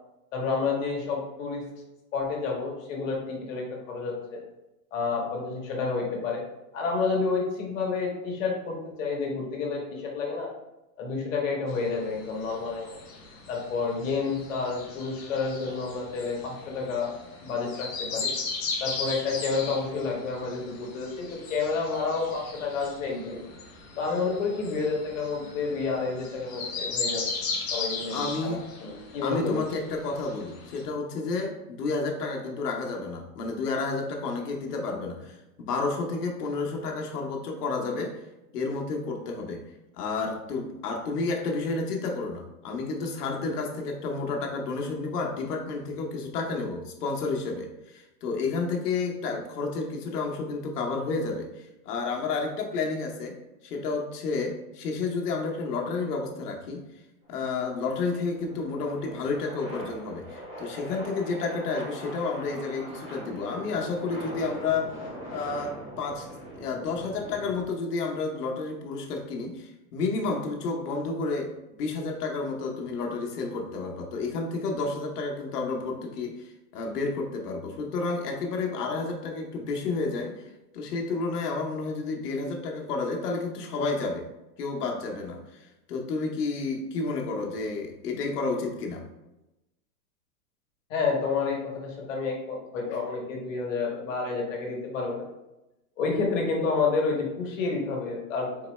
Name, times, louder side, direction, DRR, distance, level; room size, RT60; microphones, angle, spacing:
voice 1, 0.3-1.6 2.1-4.4 4.9-6.4 6.7-10.5 11.0-13.0 13.5-17.1 17.4-18.3 18.8-23.4 24.0-27.2 27.7-29.6 90.9-95.2 96.0-98.5, left 4 dB, 55° left, -1 dB, 1.3 m, -29 dB
sound 1, 11.7-30.8, left 4 dB, 25° left, 0.6 m, -37 dB
voice 2, 28.1-28.7 29.2-38.2 38.5-39.6 39.9-53.4 53.6-56.8 57.3-65.0 65.3-66.3 66.6-84.3 84.6-89.0, left 3 dB, 75° left, 1 dB, 1.0 m, -31 dB
sound 2, 57.2-67.7, equal, 10° right, 0.8 m, -42 dB
4.2 x 3.0 x 3.1 m, 0.97 s
supercardioid pair, 170°, 47 cm